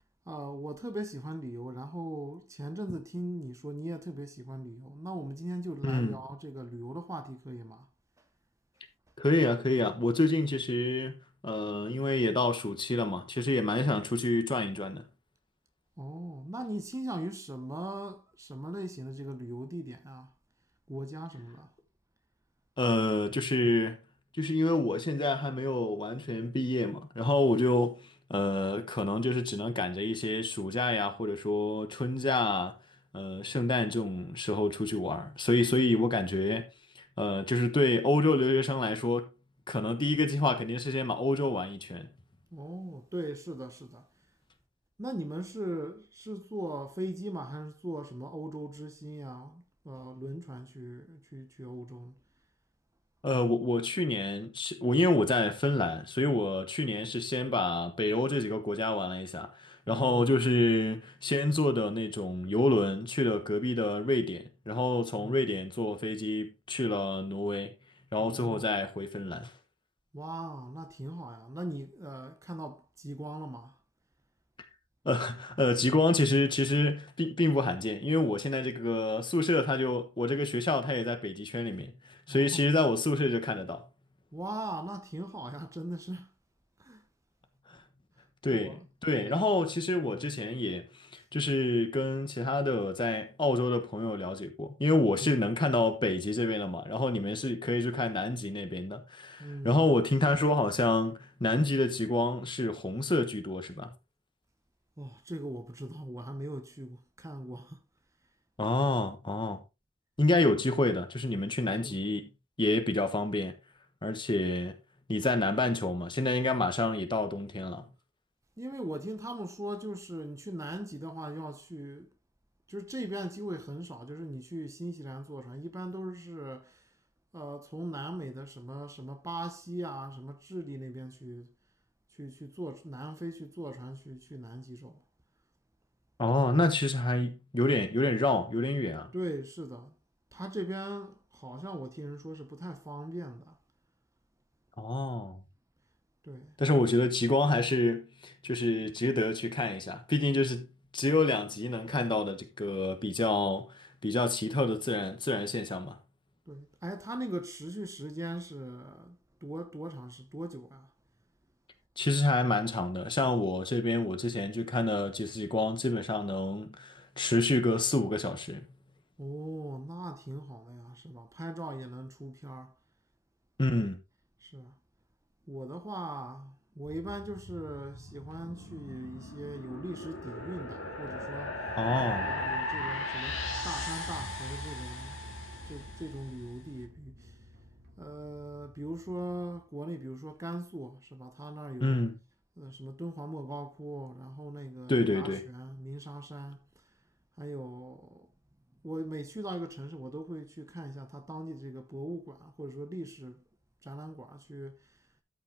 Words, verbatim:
呃，我特别喜欢旅游，然后前阵子听你说你也特别喜欢旅游，那我们今天就来嗯，聊这个旅游的话题，可以吗？可以啊，可以啊。我最近其实呃，因为也到暑期了嘛，其实也蛮想出去转一转的。哦，那你倾向于什么什么类型的这个旅游地点啊？国家什么的？呃，就是就是因为我现在还没有完全毕业嘛，然后我就呃，可能就是只能赶着一些暑假呀，或者说春假、呃圣诞这种时候出去玩儿。所以，所以我感觉呃，就是对欧洲留学生来说，可能第一个计划肯定是先把欧洲玩一圈。哦，对，是的，是的。那你们是是坐飞机吗？还是坐什么欧洲之星呀？呃，轮船去去去欧洲呢？呃，我我去年是我因为我在芬兰，所以我去年是先把北欧这几个国家玩了一下，然后哦就是先坐的那种游轮去了隔壁的瑞典，然后从瑞典坐飞机去了挪威，然后最后哦，再回芬兰。哇，那挺好呀。那你呃看到极光了吗？呃呃，极光其实其实并并不罕见，因为我现在这个宿舍，它就我这个学校它也在北极圈里面，所以其实哦，在我宿舍就看得到。哇，那挺好呀，真的是我对对，然后其实我之前也就是跟其他的在澳洲的朋友了解过，因为我是能看到北极这边的嘛，然后你们是可以去看南极那边的，然后嗯我听他说好像南极的极光是红色居多，是吧？哦，这个我不知道，我还没有去过看过。哦哦，应该有机会的，就是你们去南嗯极也比较方便，而且你在南半球嘛，现在应该马上也到冬天了。因为我听他们说，就是你去南极的话，要去，就是这边机会很少，就是你去新西兰坐船，一般都是呃从南美的什么什么巴西啊，什么智利那边去去去坐南非去坐船去去南极洲。哦，那其实还有点有点绕，有点远啊。对，是的，他这边好像我听人说是不太方便的。哦。对，但是我觉得极光还是就是值得去看一下，毕竟就是只有两极能看到的这个比较比较奇特的自然自然现象嘛。对，哎，他那个持续时间是多多长是多久啊？其实还蛮长的，像我这边我之前去看的几次极光，基本上能持续个四五个小时。哦，那挺好的呀，是吧？拍照也能出片儿。嗯，是啊，我的话，我一般就是喜欢去一些有历史底蕴的，或者说哦，有有这种什么大山大河的这种这这种旅游地，比呃，比如说国内，比如说甘肃是吧？它那儿有嗯，呃什么敦煌莫高窟，然后那个对对对。达玄、鸣沙山，还有我每去到一个城市，我都会去看一下它当地的这个博物馆或者说历史展览馆，去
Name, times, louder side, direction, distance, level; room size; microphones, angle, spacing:
voice 1, 0.3-7.9 16.0-20.3 20.9-21.7 42.5-44.1 45.0-52.2 59.9-60.4 65.2-65.6 68.2-68.8 70.1-73.8 82.3-82.7 84.3-86.3 86.8-87.0 88.5-88.9 89.1-89.5 90.1-90.4 95.2-95.4 99.4-99.9 105.0-107.8 111.7-112.0 118.6-122.1 122.7-126.9 127.3-131.5 132.1-135.0 139.1-139.9 140.3-143.6 146.2-146.5 156.5-160.9 169.2-172.7 174.4-174.8 175.5-181.8 182.2-183.4 183.6-185.2 185.7-187.4 188.0-192.0 192.6-196.6 197.4-198.3 198.8-203.4 203.8-205.0, right 1 dB, 15° right, 0.8 m, -40 dB
voice 2, 5.8-6.2 9.2-11.1 11.4-15.0 22.8-24.0 24.4-28.0 28.3-32.7 33.1-36.7 37.2-39.3 39.7-42.1 53.2-67.7 68.1-69.5 75.0-81.9 82.3-83.8 88.4-88.8 89.0-90.8 91.3-103.9 108.6-109.6 110.2-112.3 112.6-113.5 114.0-114.7 115.1-117.9 136.2-139.1 144.8-145.4 146.6-156.0 162.0-168.6 173.6-174.0 181.8-182.3 191.8-192.1 194.9-195.4, left 2 dB, 25° left, 1.2 m, -28 dB
sound 1, 176.9-186.2, left 2 dB, 80° left, 2.5 m, -38 dB
sound 2, 178.3-189.6, equal, 65° right, 2.1 m, -49 dB
13.0 x 5.5 x 3.6 m
head